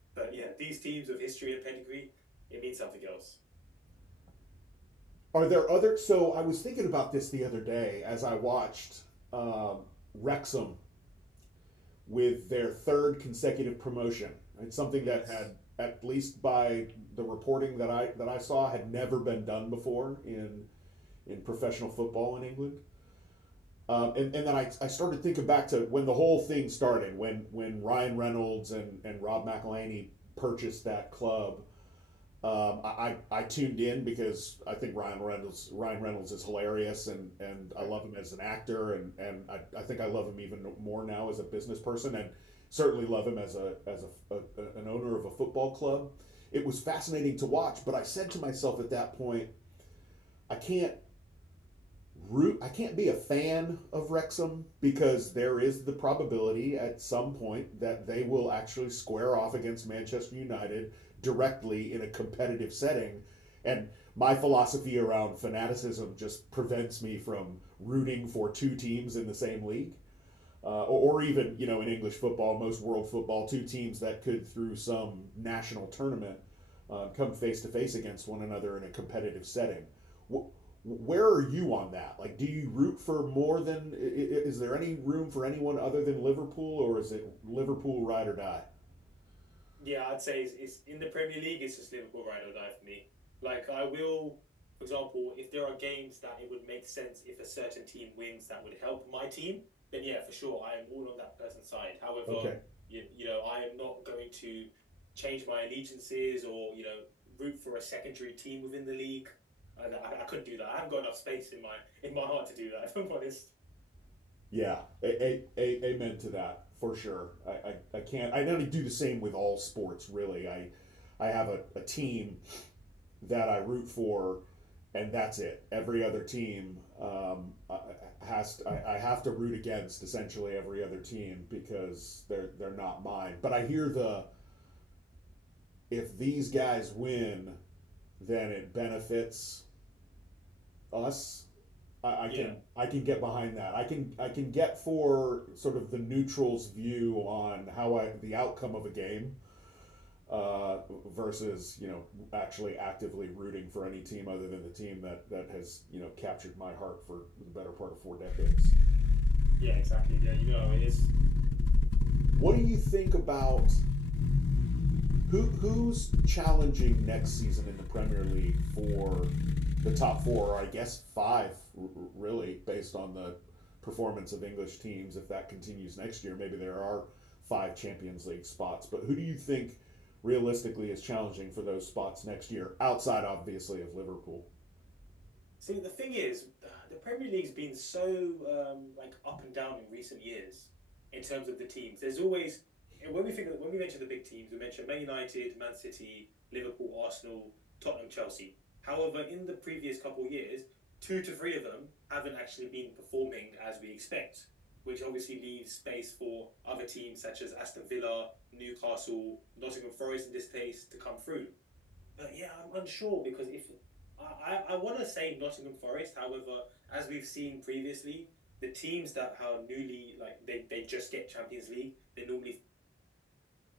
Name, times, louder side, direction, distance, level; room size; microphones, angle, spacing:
voice 1, 0.2-2.1 2.5-3.3 14.9-15.4 37.8-37.9 89.8-93.0 93.4-94.3 94.8-99.6 99.9-102.5 102.9-104.7 105.2-109.3 109.8-113.4 142.3-142.5 159.6-161.1 185.6-190.7 191.1-192.6 193.0-196.2 196.5-197.5 197.8-198.5 198.8-200.6 201.0-204.4 204.9-208.3 208.5-211.5 212.2-213.7 214.2-216.6 216.9-218.2 218.6-221.9 222.2-222.6, equal, 80° right, 1.8 m, -39 dB
voice 2, 5.3-9.0 9.3-9.9 10.1-10.8 12.1-20.7 21.3-22.8 23.9-30.1 30.4-31.6 32.4-49.5 50.5-51.0 52.2-70.0 70.6-76.4 76.9-79.9 80.3-80.5 80.8-88.7 102.3-102.6 114.5-122.7 123.2-124.4 124.9-134.3 135.9-137.6 138.2-139.6 140.9-141.4 142.0-150.0 150.3-158.7 162.4-163.8 165.3-169.3 169.8-173.4 173.8-177.1 177.5-179.7 180.2-184.4, right 1 dB, 20° right, 0.5 m, -34 dB
sound 1, 158.3-170.7 170.9-171.0, left 3 dB, 70° left, 0.3 m, -26 dB
6.2 x 3.1 x 2.4 m
head